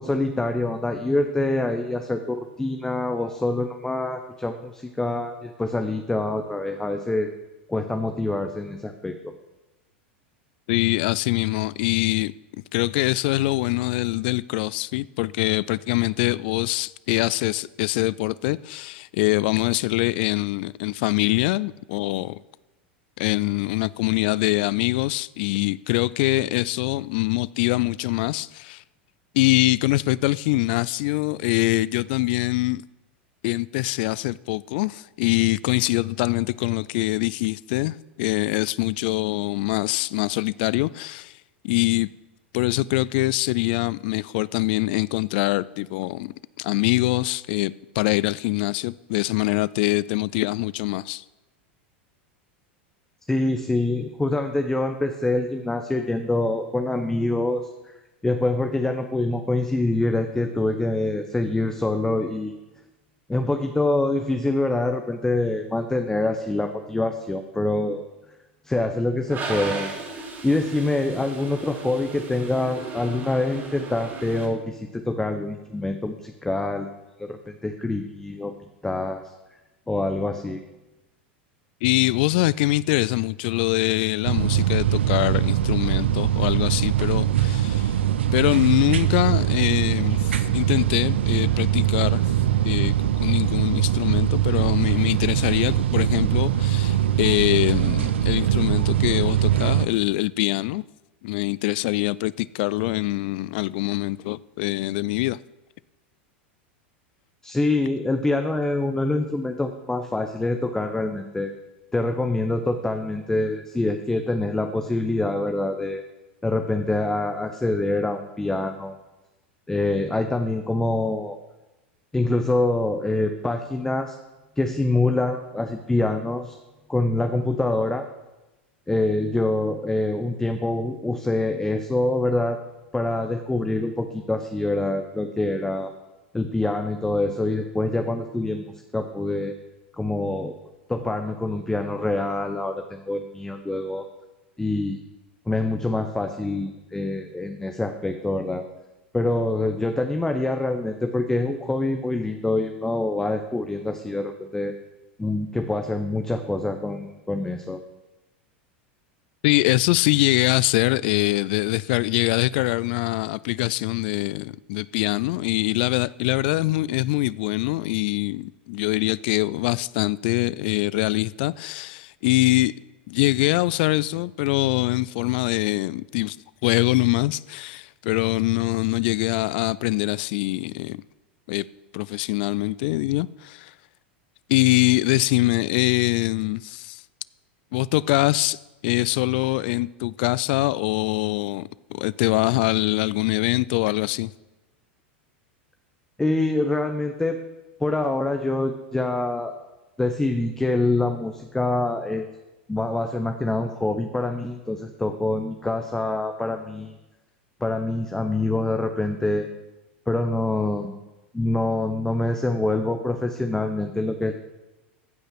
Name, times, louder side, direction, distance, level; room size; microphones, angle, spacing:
voice 1, 0.0-7.3 7.7-9.3 53.3-58.0 58.2-62.6 63.3-68.0 68.6-70.0 70.4-76.9 77.2-78.5 78.8-79.2 79.9-80.6 107.4-111.5 111.9-116.0 116.4-119.0 119.7-121.4 122.1-124.1 124.6-126.6 126.9-128.1 128.9-132.6 132.9-135.9 136.3-139.5 140.0-140.5 140.9-144.0 144.6-145.0 145.5-148.6 149.1-154.7 155.2-157.8 196.2-197.4 197.8-199.5 200.0-202.3 202.7-207.0 207.6-209.5 210.1-211.0 211.3-214.3, left 2 dB, 10° left, 0.8 m, -25 dB
voice 2, 10.7-12.3 12.7-22.4 23.2-28.8 29.3-32.8 33.4-41.3 41.6-42.1 42.5-51.2 81.8-88.0 88.3-92.2 92.6-92.9 93.2-100.8 101.2-105.4 159.4-172.7 173.1-176.4 176.6-181.0 181.5-181.7 181.9-183.7 184.5-187.0 187.7-194.3, left 19 dB, 60° left, 0.3 m, -23 dB
Toilet flush, 69.3-74.5, right 4 dB, 35° right, 3.3 m, -35 dB
sound 1, 84.2-99.9, right 11 dB, 80° right, 0.6 m, -22 dB
15.0 x 5.4 x 5.9 m
hypercardioid pair, 95°, 6 cm